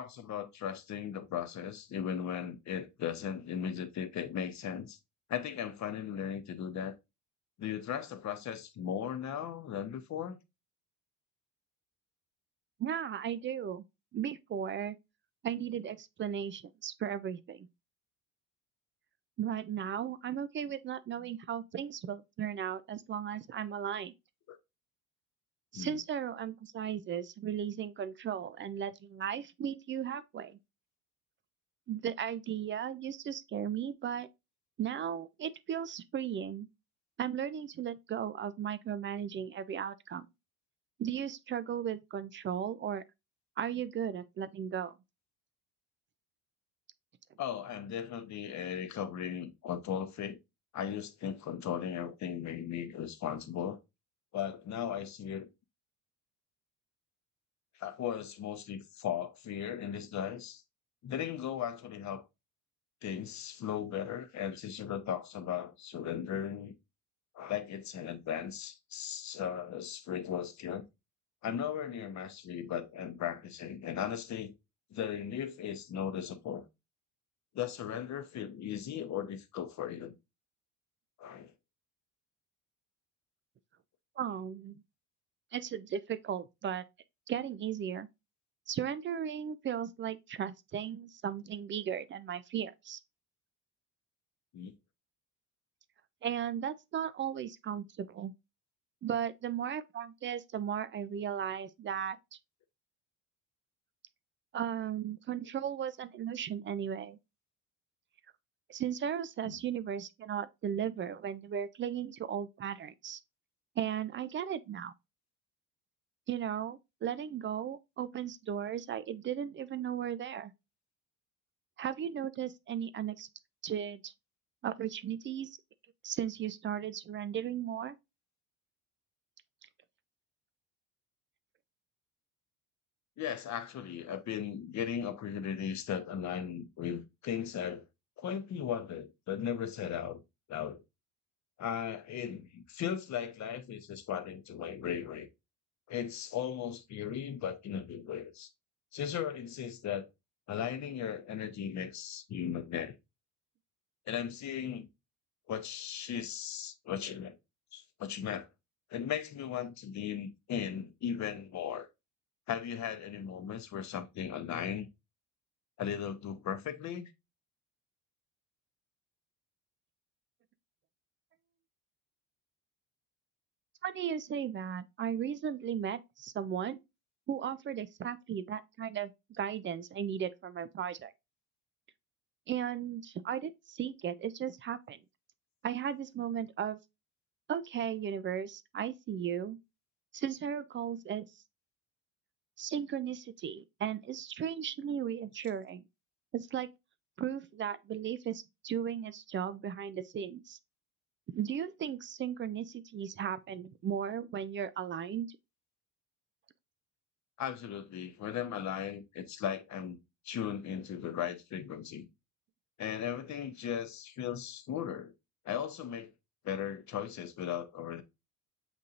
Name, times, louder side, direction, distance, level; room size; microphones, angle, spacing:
voice 1, 0.0-5.0 5.3-6.9 7.6-10.4 24.5-24.6 25.7-26.0 47.4-50.4 50.7-53.8 54.3-55.5 57.8-60.6 61.0-62.2 63.0-66.7 67.3-70.8 71.4-74.5 74.9-76.6 77.5-80.2 81.2-81.5 94.5-94.7 109.4-109.6 133.2-137.8 138.2-140.2 140.5-140.8 141.6-145.3 145.9-148.5 148.9-150.1 150.5-153.0 154.1-154.9 155.5-157.4 157.7-158.5 158.9-161.9 162.5-164.9 165.8-167.1 207.4-210.0 210.2-212.1 212.8-215.1 215.4-216.1 216.4-218.0, left 9 dB, 45° left, 0.7 m, -37 dB
voice 2, 12.8-13.8 14.1-15.0 15.4-17.7 19.4-24.1 25.7-30.6 31.9-34.3 34.8-36.7 37.2-40.3 41.0-43.0 43.6-45.0 84.2-84.8 85.5-86.8 87.3-88.1 88.7-93.0 96.2-98.3 99.0-102.2 104.5-107.2 108.7-113.2 113.8-114.9 116.3-120.5 121.8-123.3 123.6-124.1 124.6-125.6 126.0-127.9 173.8-176.8 177.3-181.1 182.5-185.0 185.6-186.8 187.5-189.6 190.1-191.3 192.6-195.8 196.3-196.7 197.2-200.6 201.3-205.4, right 9 dB, 30° right, 0.4 m, -36 dB
7.0 x 2.7 x 2.4 m
supercardioid pair, 80°, 42 cm